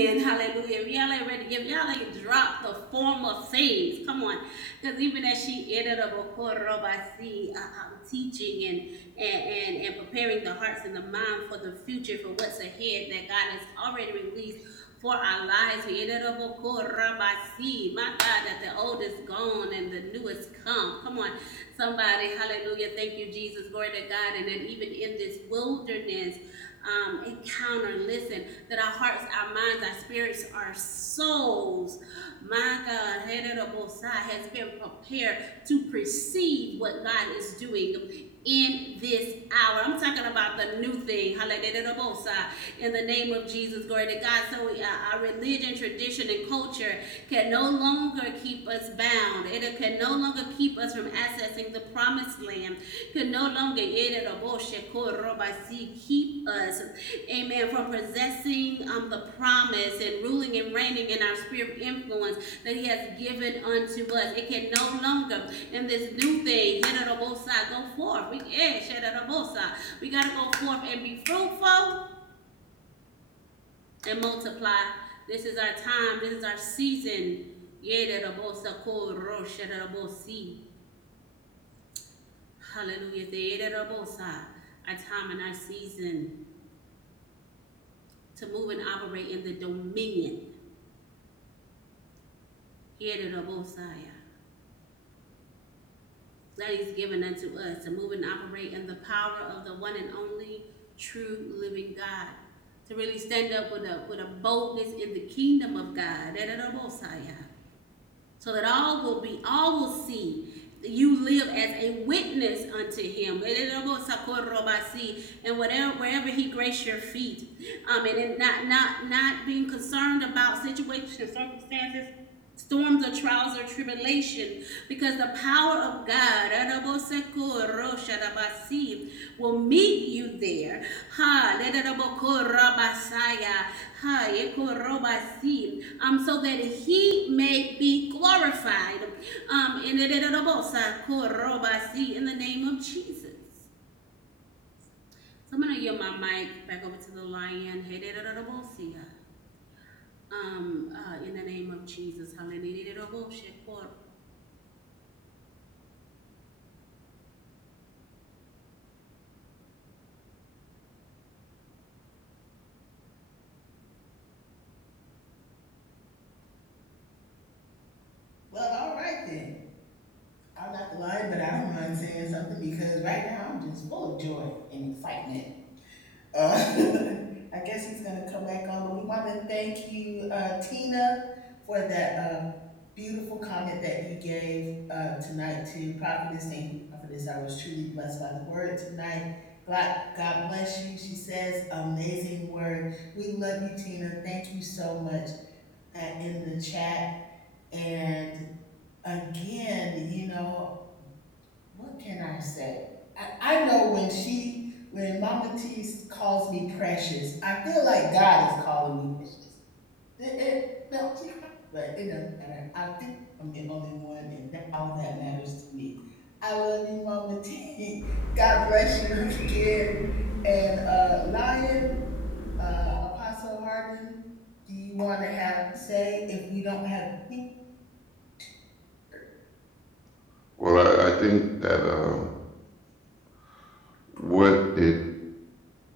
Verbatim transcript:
Hallelujah. If y'all ain't ready, if y'all ain't dropped the former phase, come on. Because even as she ended up teaching and, and, and, and preparing the hearts and the mind for the future, for what's ahead that God has already released for our lives. My God, that the old is gone and the new is come. Come on, somebody. Hallelujah. Thank you, Jesus. Glory to God. And then even in this wilderness um, encounter, listen, that our hearts, our minds, our spirits, our souls, my God, has been prepared to perceive what God is doing in this hour. I'm talking about the new thing. Hallelujah. In the name of Jesus, glory to God. So uh, our religion, tradition, and culture can no longer keep us bound. It can no longer keep us from accessing the promised land. Can no longer keep us, amen, from possessing um, the promise and ruling and reigning in our spirit influence that He has given unto us. It can no longer, in this new thing, go forth. We, we got to go forth and be fruitful and multiply. This is our time. This is our season. Hallelujah. Our time and our season to move and operate in the dominion. That He's given unto us to move and operate in the power of the one and only true living God. To really stand up with a, with a boldness in the kingdom of God. So that all will be, all will see that you live as a witness unto Him. And whatever, wherever He grace your feet. Um, and not, not, not being concerned about situations, circumstances, storms or trials or tribulation, because the power of God will meet you there. Um, so that He may be glorified um, in the name of Jesus. So I'm going to yield my mic back over to the lion. Um, uh, in the name of Jesus. Hallelujah. Well, all right then. I'm not the lion, but I don't mind saying something because right now I'm just full of joy and excitement. Uh, I guess he's going to come back on, but we want to thank you, uh, Tina, for that uh, beautiful comment that you gave uh, tonight to Prophetess. Thank you, Prophetess. I was truly blessed by the word tonight. God, God bless you. She says, amazing word. We love you, Tina. Thank you so much uh, in the chat. And again, you know, what can I say? I, I know when she When Mama T calls me precious, I feel like God is calling me precious. It, it, no, but it doesn't matter. I think I'm the only one, and that, all that matters to me. I love you, Mama T. God bless you again. And uh, Lion, uh, Apostle Harden, do you want to have say if we don't have anything? Well, I, I think that. Uh, What it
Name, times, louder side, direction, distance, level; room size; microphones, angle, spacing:
voice 1, 0.0-72.0 74.0-74.9 75.3-77.4 77.8-80.6 82.6-84.5 84.8-86.3 88.4-90.4 93.0-94.2 96.6-100.6 101.0-102.3 102.9-107.5 108.4-122.1 122.7-143.3 145.5-149.1 150.3-153.9, right 5 dB, 60° right, 0.4 m, -29 dB
voice 2, 168.5-169.5 170.6-175.4 175.9-176.0 176.3-177.2 177.5-181.1 181.7-182.4 183.0-184.6 184.9-189.2 189.7-189.9 190.1-195.2 195.9-197.0 197.7-198.4 199.0-200.7 201.7-202.8 203.2-204.5 204.9-209.3 210.2-210.6 210.9-211.3 211.7-213.1 213.4-215.9 216.4-221.9 222.6-224.1 224.7-227.5, left 1 dB, 55° left, 1.6 m, -29 dB
sound 1, 218.0-223.0, equal, 75° left, 0.8 m, -31 dB
voice 3, 230.6-232.3 233.5-233.7 234.2-234.9, equal, ahead, 0.4 m, -22 dB
7.4 x 3.4 x 3.9 m
head